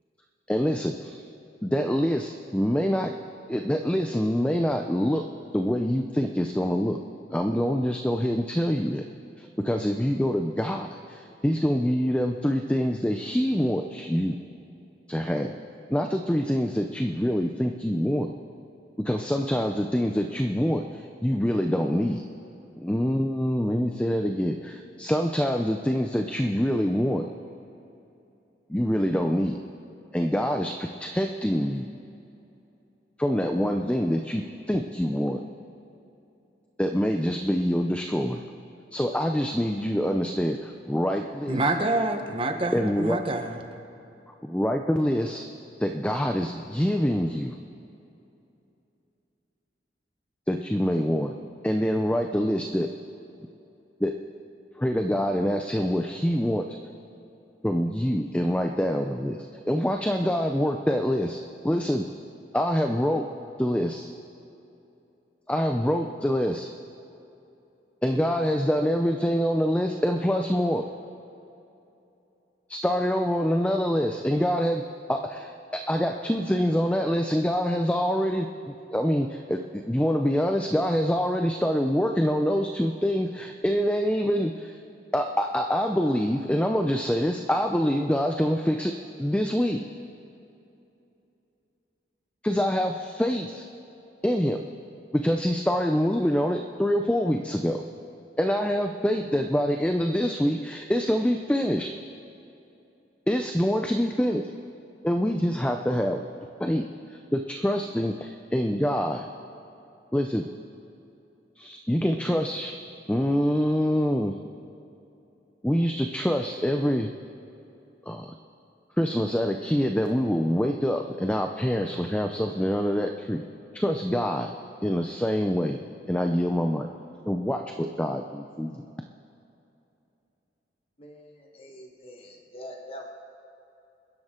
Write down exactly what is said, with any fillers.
And listen, that list may not it- that list may not look the way you think it's going to look. I'm going to just go ahead and tell you that, because if you go to God, He's going to give you them three things that He wants you to have, not the three things that you really think you want. Because sometimes the things that you want, you really don't need. Mm, let me say that again. Sometimes the things that you really want, you really don't need. And God is protecting you from that one thing that you think you want that may just be your destroyer. So I just need you to understand, write the My God, my God, and my write, God. write the list that God is giving you that you may want. And then write the list that that pray to God and ask Him what He wants from you, and write that on the list. And watch how God work that list. Listen, I have wrote the list. I have wrote the list. And God has done everything on the list and plus more. Started over on another list. And God had, uh, I got two things on that list, and God has already, I mean, if you want to be honest, God has already started working on those two things. And it ain't even, uh, I, I believe, and I'm going to just say this, I believe God's going to fix it this week. Because I have faith in Him. Because He started moving on it three or four weeks ago. And I have faith that by the end of this week, it's going to be finished. It's going to be finished. And we just have to have faith, the trusting in God. Listen, you can trust. Mm, we used to trust every uh, Christmas as a kid that we would wake up and our parents would have something under that tree. Trust God in the same way. And I yield my mind. And watch what God do for you. Man, amen. That, that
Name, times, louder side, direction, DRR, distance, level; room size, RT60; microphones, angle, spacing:
voice 1, 0.5-1.2 1.6-3.1 3.5-5.2 5.5-7.0 7.3-9.0 9.4-14.4 15.1-15.6 15.9-18.3 19.0-20.8 21.2-22.3 22.8-27.3 28.7-29.6 30.1-31.9 33.2-35.4 36.8-38.4 38.9-41.7 42.7-43.2 44.3-45.4 45.8-47.6 50.5-51.3 51.6-52.9 54.0-54.1 54.8-56.7 57.6-62.1 62.5-63.3 63.6-64.1 65.5-66.7 68.0-70.8 72.7-74.8 75.1-84.8 85.1-88.9 89.2-89.8 92.4-93.6 94.2-94.6 95.1-97.8 98.4-101.9 103.3-104.4 105.0-106.2 106.6-109.3 110.1-110.5 111.6-112.7 113.1-114.3 115.6-117.1 118.1-118.4 119.0-123.4 123.7-124.5 124.8-125.8 126.1-126.9 127.3-128.8, equal, 5° left, 4 dB, 0.4 m, -25 dB
voice 2, 41.5-43.6, right 2 dB, 30° right, 5 dB, 1.0 m, -27 dB
voice 3, 131.0-133.1, equal, 30° left, 1 dB, 1.3 m, -44 dB
26.5 x 10.5 x 3.7 m, 2.8 s
head